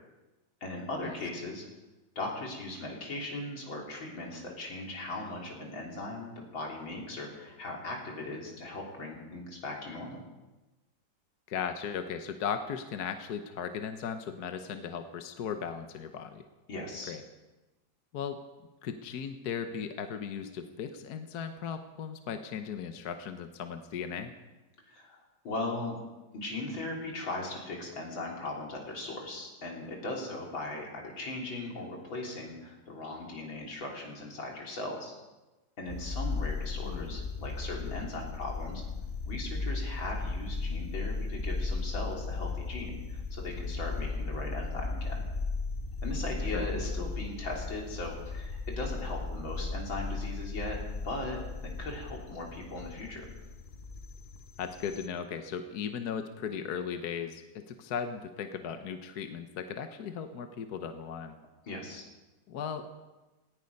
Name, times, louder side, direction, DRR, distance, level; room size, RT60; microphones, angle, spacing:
voice 1, 0.6-1.6 2.2-10.2 16.7-17.1 24.9-26.0 26.3-35.1 35.8-38.8 39.3-45.2 46.0-53.3 61.7-62.1, left 2 dB, 80° left, -1 dB, 4.0 m, -38 dB
voice 2, 11.5-16.4 17.1-17.2 18.1-18.4 18.8-24.3 36.8-37.2 46.5-46.7 54.6-61.4 62.5-62.8, left 7 dB, 60° left, 8 dB, 1.3 m, -37 dB
sound 1, 35.8-55.1, left 3 dB, 30° left, 1.1 m, -36 dB
18.5 x 15.0 x 5.3 m, 1.1 s
omnidirectional pair, 2.1 m